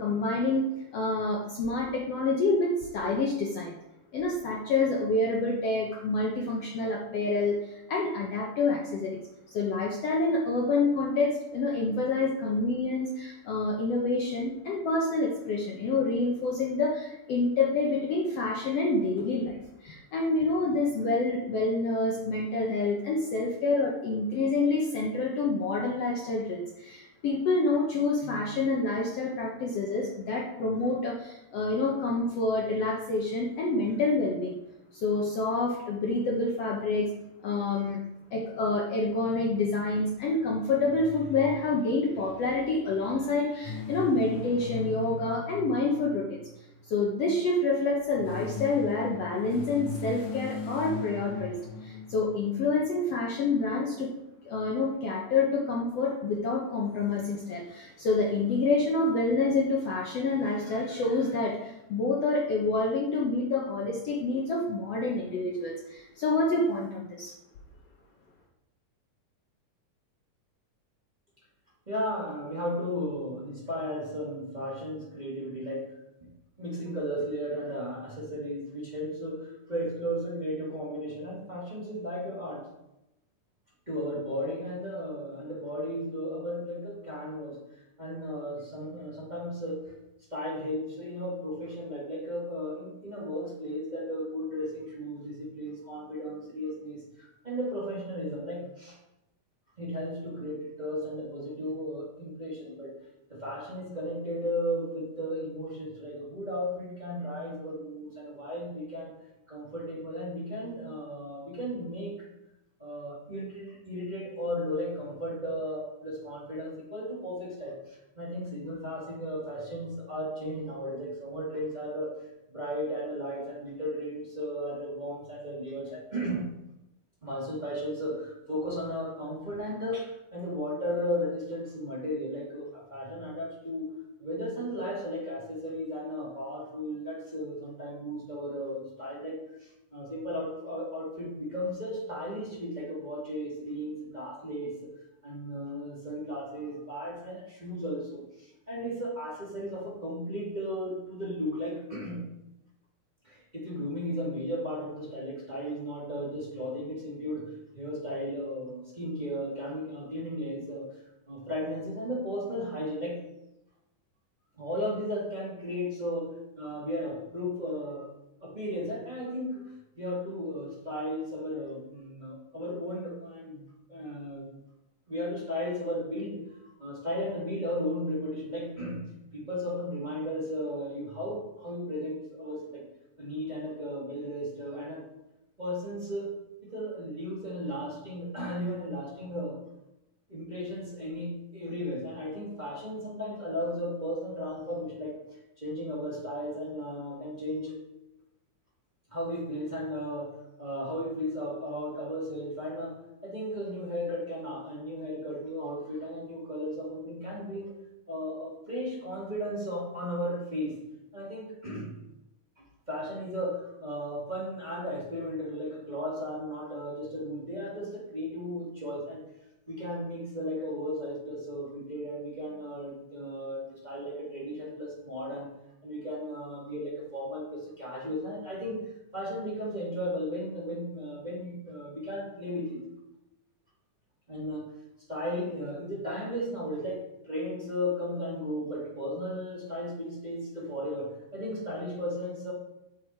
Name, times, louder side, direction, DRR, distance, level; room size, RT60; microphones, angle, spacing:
voice 1, 0.0-3.7 4.1-9.2 9.5-34.6 34.9-37.1 37.4-38.0 38.3-46.4 46.9-51.5 51.8-54.1 54.4-67.3, left 3 dB, 60° left, -2 dB, 1.9 m, -28 dB
sound 1, 43.6-47.0 47.9-52.7, left 3 dB, 75° left, 2.5 m, -39 dB
voice 2, 71.9-75.9 76.2-76.3 76.6-82.7 83.9-87.6 88.0-89.9 90.3-99.0 99.8-102.9 103.3-109.1 109.5-112.2 112.8-122.1 122.5-126.5 127.2-133.9 134.2-144.9 145.2-152.3 153.2-157.5 157.7-160.9 161.3-163.2 164.6-168.1 168.4-169.6 169.9-174.5 175.1-176.4 176.8-179.0 179.3-182.8 183.2-185.0 185.6-186.3 186.6-189.6 190.3-195.2 195.6-197.8 199.1-207.7 208.1-210.7 211.1-211.9 212.9-219.2 219.7-225.5 225.8-228.8 229.1-232.8 234.3-234.6 235.1-242.5, equal, 15° right, -6 dB, 2.6 m, -35 dB
9.8 x 7.2 x 4.6 m, 0.89 s
omnidirectional pair, 3.6 m